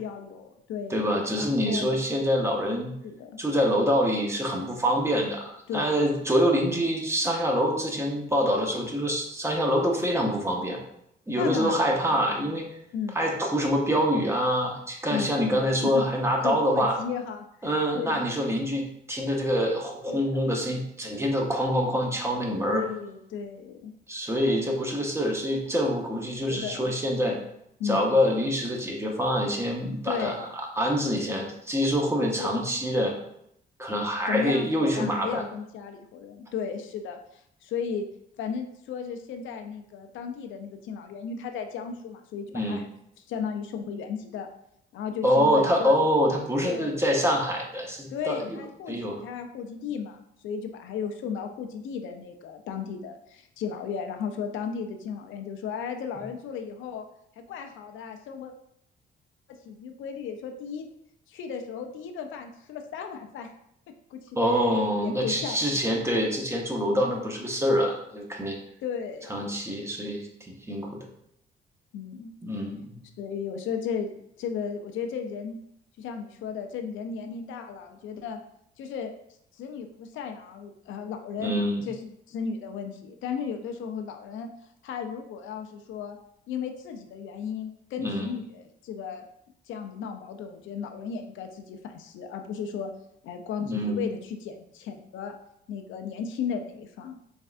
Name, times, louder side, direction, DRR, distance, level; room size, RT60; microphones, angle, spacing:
voice 1, 0.0-1.0 1.4-2.0 3.0-3.4 5.7-6.2 11.4-12.1 12.9-13.2 15.1-15.4 15.8-16.0 16.4-18.3 20.1-20.2 22.6-23.9 26.5-26.9 27.8-28.1 30.1-30.4 32.4-32.5 34.3-38.1 38.4-42.9 43.3-44.5 44.9-46.0 46.6-47.0 48.1-57.1 57.4-58.5 59.7-60.9 61.3-63.5 64.1-65.8 68.8-69.5 71.9-72.3 73.2-75.6 76.0-78.4 78.8-79.1 79.5-81.5 81.8-82.0 82.3-84.5 84.8-86.2 86.5-89.3 89.7-92.9 93.2-95.3 95.7-97.2, left 6 dB, 80° left, 5 dB, 0.4 m, -35 dB
voice 2, 0.9-2.9 3.4-10.8 11.3-12.6 13.1-17.0 17.6-22.9 24.1-27.4 27.8-30.4 30.8-33.2 33.8-35.4 42.5-42.8 45.2-48.6 48.9-49.2 64.4-68.6 69.3-71.0 72.4-73.0 81.4-81.8 88.0-88.3 93.7-94.0, equal, 15° right, 0 dB, 0.7 m, -25 dB
3.5 x 3.2 x 2.4 m, 0.73 s
cardioid pair, 90°, 20 cm